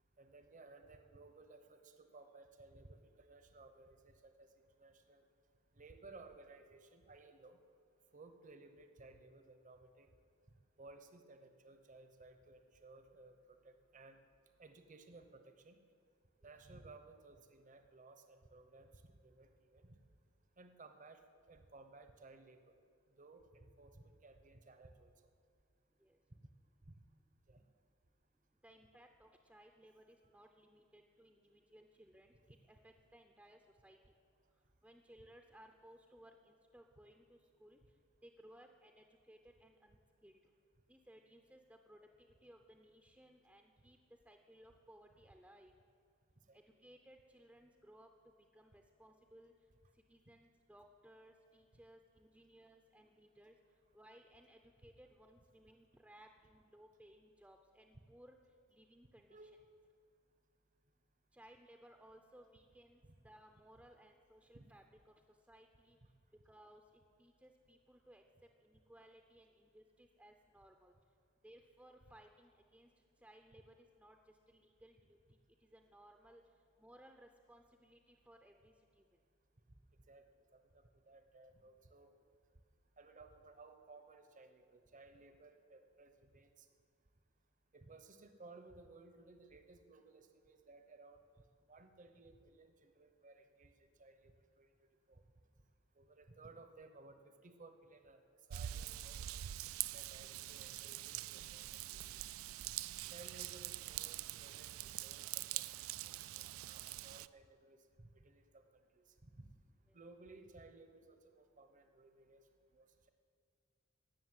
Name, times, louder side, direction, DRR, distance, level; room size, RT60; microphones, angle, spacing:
voice 1, 0.2-4.5 4.8-5.2 5.8-7.6 8.1-10.1 10.8-14.2 14.6-15.8 16.4-18.9 19.2-19.9 20.6-21.2 21.5-22.7 23.2-25.1 26.9-27.0 27.5-27.6 46.5-46.6 59.3-59.5 64.5-64.6 80.1-80.2 80.5-82.1 83.0-86.7 87.7-91.2 91.7-93.7 94.0-94.7 95.1-95.2 96.0-97.2 97.4-98.2 98.5-99.2 99.9-102.0 103.1-108.6 109.0-109.1 109.4-109.5 109.9-112.4 112.7-113.1, right 3 dB, 35° right, 8 dB, 0.8 m, -59 dB
voice 2, 28.6-34.0 34.8-37.8 38.2-40.4 40.9-44.0 44.2-45.7 46.5-48.1 48.5-49.5 49.9-53.6 53.9-58.4 58.7-59.5 61.3-64.8 65.3-66.0 66.4-66.8 67.2-68.2 68.6-70.9 71.4-72.9 73.2-75.2 75.6-76.4 76.8-79.0 103.1-103.2 109.9-110.0, right 1 dB, 5° right, 4 dB, 0.6 m, -62 dB
Raindrop / Vehicle horn car horn honking / Trickle dribble, 98.5-107.3, right 14 dB, 70° right, 0.3 m, -44 dB
15.5 x 6.6 x 9.6 m, 2.2 s
head